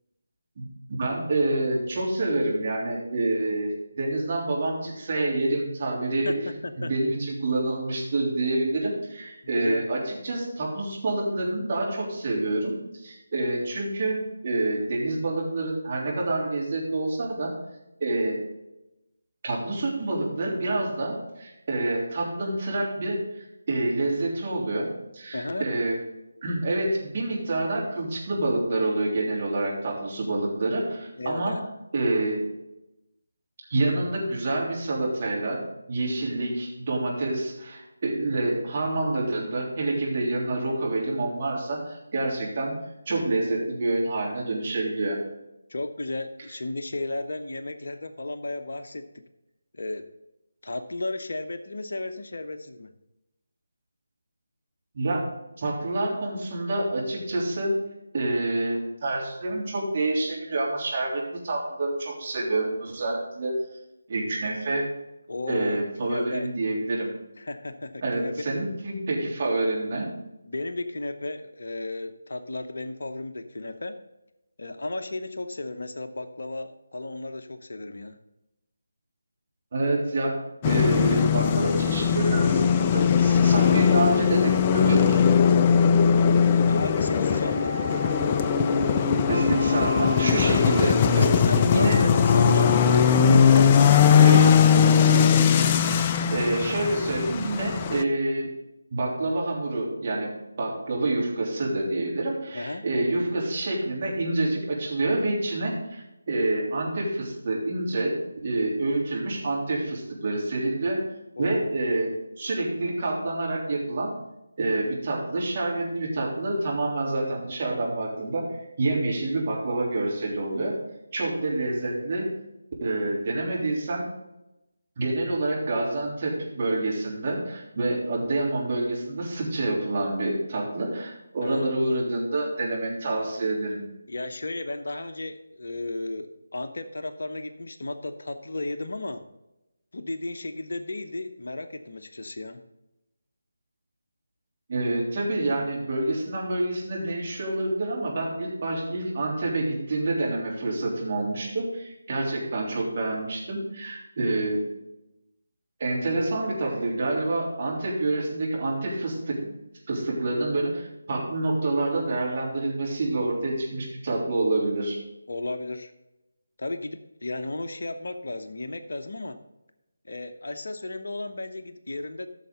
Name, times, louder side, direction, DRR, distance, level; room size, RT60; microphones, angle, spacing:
voice 1, 1.0-3.7 4.0-6.4 6.8-12.7 13.0-17.5 18.0-18.4 19.4-24.9 25.1-26.0 26.4-31.6 31.9-32.4 33.7-35.6 35.9-42.7 43.1-45.2 54.9-55.2 55.6-57.7 58.1-63.5 64.1-64.8 65.5-67.1 68.0-70.1 79.7-80.4 80.6-85.2 89.3-91.3 91.7-92.0 92.5-92.6 94.2-94.4 96.3-98.5 98.9-100.3 100.6-108.2 108.4-111.0 111.4-112.1 112.4-114.1 114.6-120.7 121.1-122.3 122.8-124.0 125.0-133.8 144.7-154.6 155.8-159.5 159.9-165.0, right 2 dB, 35° right, -4 dB, 3.4 m, -27 dB
voice 2, 6.2-6.9 9.5-9.9 25.3-25.6 31.2-31.6 45.7-49.0 49.7-50.0 50.6-52.9 65.3-66.5 67.4-68.3 70.5-74.0 74.6-78.2 86.3-87.8 90.4-90.6 91.2-92.9 93.2-94.5 102.5-102.8 111.4-111.7 131.4-131.7 134.1-139.2 139.9-142.6 165.3-165.9 166.6-169.4 170.0-172.3, left 2 dB, 55° left, 8 dB, 0.9 m, -34 dB
sound 1, 80.6-98.0, left 7 dB, 20° left, 0.4 m, -20 dB
sound 2, 87.3-95.3, equal, 70° right, 1.2 m, -39 dB
14.0 x 6.7 x 3.9 m, 0.92 s
figure-of-eight pair, 155°, 0 cm